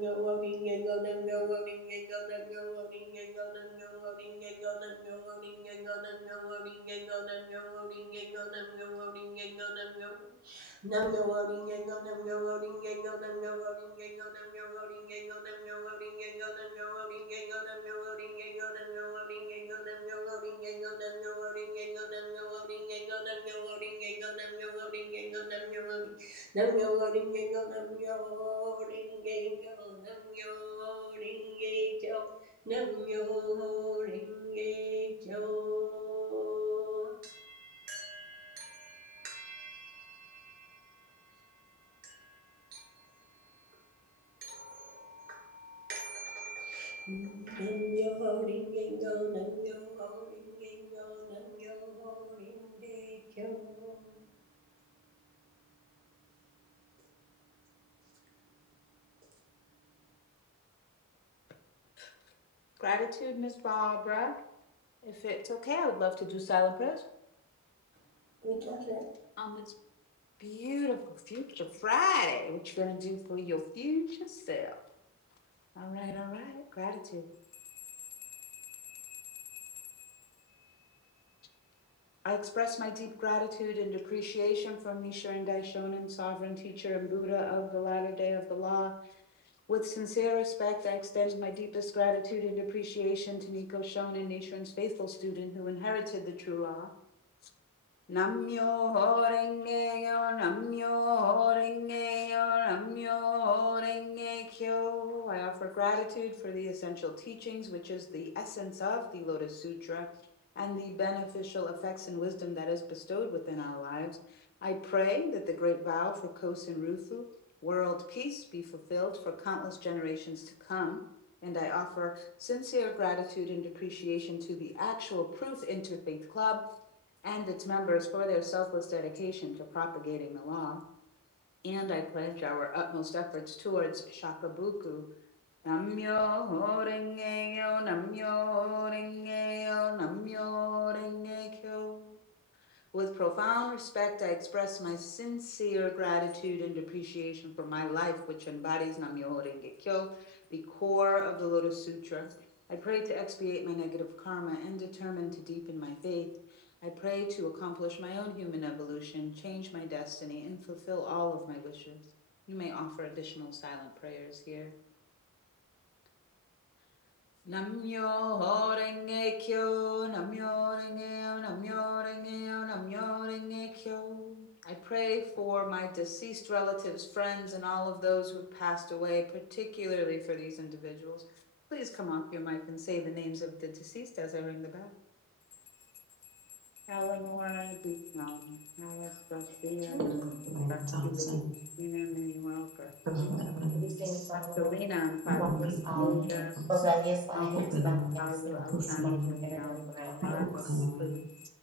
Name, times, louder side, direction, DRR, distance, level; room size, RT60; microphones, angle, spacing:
voice 1, 0.0-32.3 32.6-41.4 42.0-43.1 43.3-43.7 44.4-54.2 68.4-69.1 189.0-189.2 189.4-189.5 189.9-190.4 195.9-196.4, equal, 40° right, -1 dB, 1.1 m, -38 dB
voice 2, 62.8-64.3 65.0-67.0 69.4-69.7 70.4-71.0 71.3-74.8 75.8-77.3 77.7-77.8 78.2-79.6 82.2-89.0 89.7-96.9 98.1-110.1 110.6-114.2 114.6-117.2 117.6-121.0 121.4-126.6 127.2-130.8 131.6-135.1 135.6-142.2 142.9-152.3 152.7-156.3 156.8-162.0 162.5-164.7 167.5-181.2 181.7-184.9 186.9-190.1 190.7-191.4 191.8-192.9 193.2-193.3 194.3-195.7 196.0-196.5 197.3-197.6 197.8-199.8 200.2-200.6 201.0-201.5, left 4 dB, 45° left, 7 dB, 0.4 m, -34 dB
voice 3, 190.0-191.6 193.1-194.2 195.2-196.3 196.6-196.7 197.6-198.1 198.7-199.4 200.2-201.5, right 1 dB, 65° right, 2 dB, 0.8 m, -34 dB
voice 4, 193.8-194.7 195.4-196.1 196.7-198.0 198.5-198.6 199.0-199.2 199.5-200.4, right 1 dB, 20° right, 2 dB, 0.6 m, -34 dB
6.4 x 2.5 x 3.2 m, 0.79 s
head